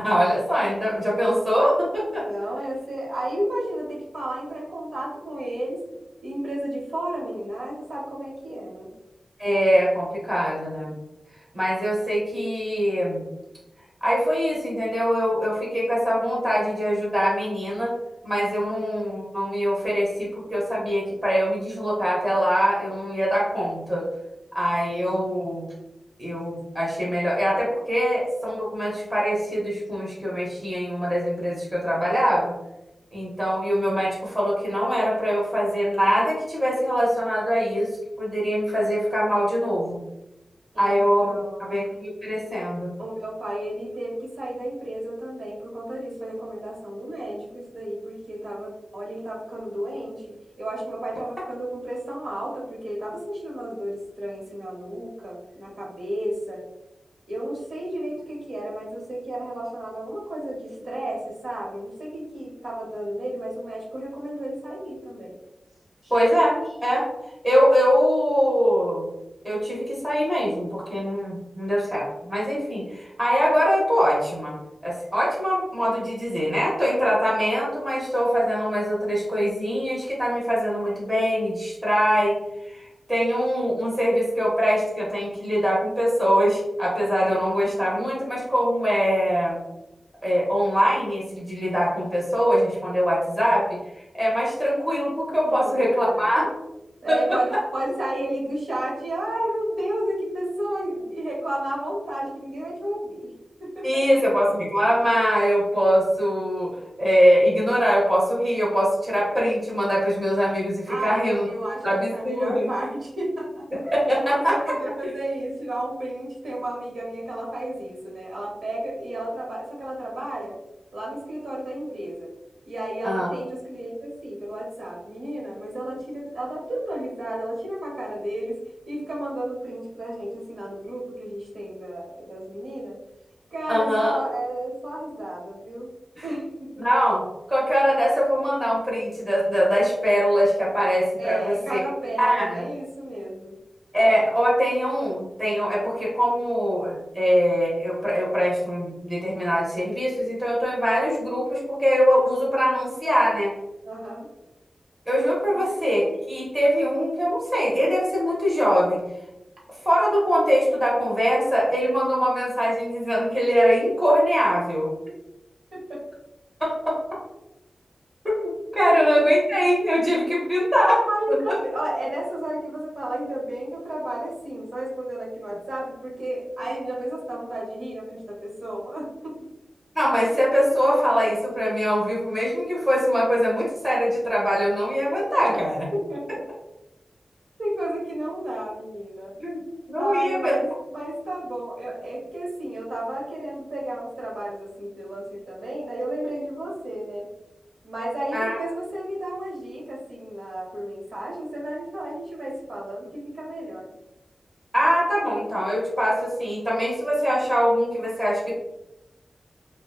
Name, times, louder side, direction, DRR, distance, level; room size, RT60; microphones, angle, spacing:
voice 1, 0.0-2.2 9.4-10.9 11.5-13.2 14.0-17.9 18.2-24.1 24.5-25.7 26.2-32.5 33.1-37.9 38.2-40.0 40.8-41.4 41.7-42.9 66.1-67.1 67.4-69.1 69.4-74.5 74.8-82.4 82.7-89.6 90.2-93.8 94.1-96.5 97.1-97.2 103.8-106.7 107.0-111.5 111.8-112.7 113.9-114.5 123.0-123.3 133.7-134.2 136.2-136.3 136.8-141.8 142.2-142.6 143.9-153.5 155.1-159.0 159.8-164.9 166.6-167.0 168.2-171.0 179.9-185.9 189.4-189.6 189.9-190.6 198.3-198.5 204.7-208.6, equal, 10° right, -5 dB, 0.8 m, -23 dB
voice 2, 2.2-5.8 6.2-8.9 40.7-41.0 41.2-41.6 43.0-56.6 57.3-65.4 66.0-66.1 87.8-87.9 95.4-96.3 97.0-103.3 103.6-104.2 110.9-113.6 114.3-120.5 120.9-122.3 122.7-128.5 128.9-133.0 133.5-135.9 136.2-136.5 136.8-136.9 141.2-143.5 153.8-154.3 155.5-155.7 165.7-166.0 171.1-179.3 185.4-185.5 185.9-186.4 187.6-189.3 190.0-197.3 197.8-203.9, right 1 dB, 75° right, -4 dB, 0.8 m, -32 dB
2.7 x 2.1 x 2.3 m, 0.93 s
wide cardioid pair, 115°, 0 cm